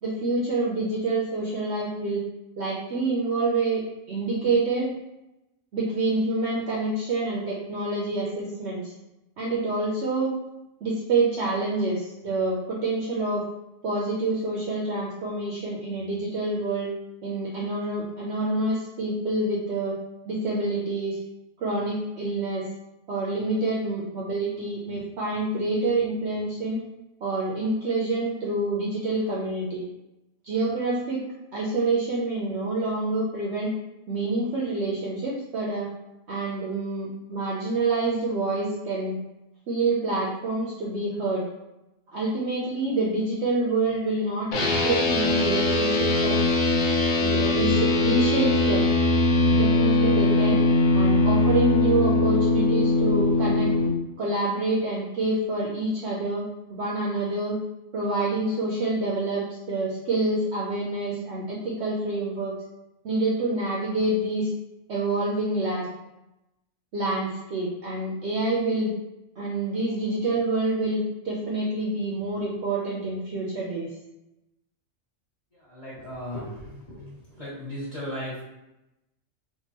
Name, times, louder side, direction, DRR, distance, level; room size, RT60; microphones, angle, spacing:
voice 1, 0.0-2.2 2.6-4.9 5.7-8.9 9.4-10.3 10.8-13.4 13.8-16.9 17.2-20.0 20.3-21.2 21.6-22.7 23.1-26.8 27.2-29.8 30.4-31.2 31.5-33.7 34.1-35.9 36.3-39.2 39.7-41.4 42.1-46.4 47.2-48.9 49.5-50.7 50.9-53.7 54.2-56.4 56.7-57.6 57.9-62.5 63.0-64.5 64.9-65.9 66.9-68.9 69.4-73.9, right 2 dB, 60° right, -4 dB, 0.8 m, -27 dB
sound 1, 44.5-53.9, left 2 dB, 85° left, 1.1 m, -21 dB
voice 2, 75.5-78.4, equal, 25° left, -10 dB, 1.3 m, -36 dB
3.6 x 2.5 x 2.8 m, 0.93 s
omnidirectional pair, 1.4 m